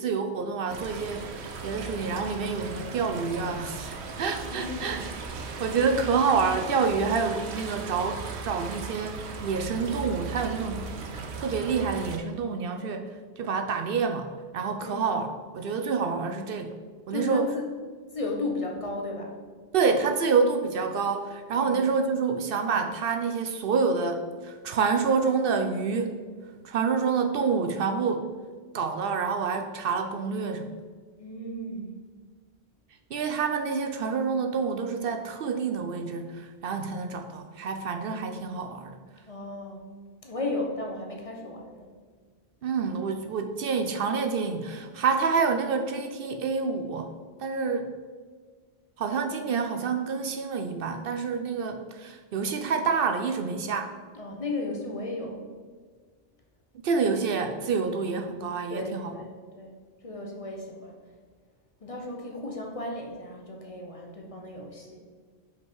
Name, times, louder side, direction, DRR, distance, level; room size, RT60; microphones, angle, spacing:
voice 1, 0.0-5.0 5.6-16.7 17.1-17.5 19.7-26.2 26.6-28.2 28.7-30.7 33.1-39.0 42.6-47.1 47.4-47.9 49.0-53.9 56.8-59.2, right 5 dB, 65° right, 6 dB, 0.7 m, -28 dB
sound 1, 0.7-12.2, right 4 dB, 90° right, 1.0 m, -37 dB
voice 2, 4.4-5.1 14.8-15.1 17.1-17.7 18.1-19.3 21.6-21.8 31.2-31.9 39.3-39.8 40.2-41.9 54.1-55.4 58.7-59.7 60.0-61.0 61.8-65.0, left 2 dB, 35° left, 0 dB, 0.9 m, -35 dB
5.3 x 5.3 x 4.6 m, 1.5 s
omnidirectional pair, 1.1 m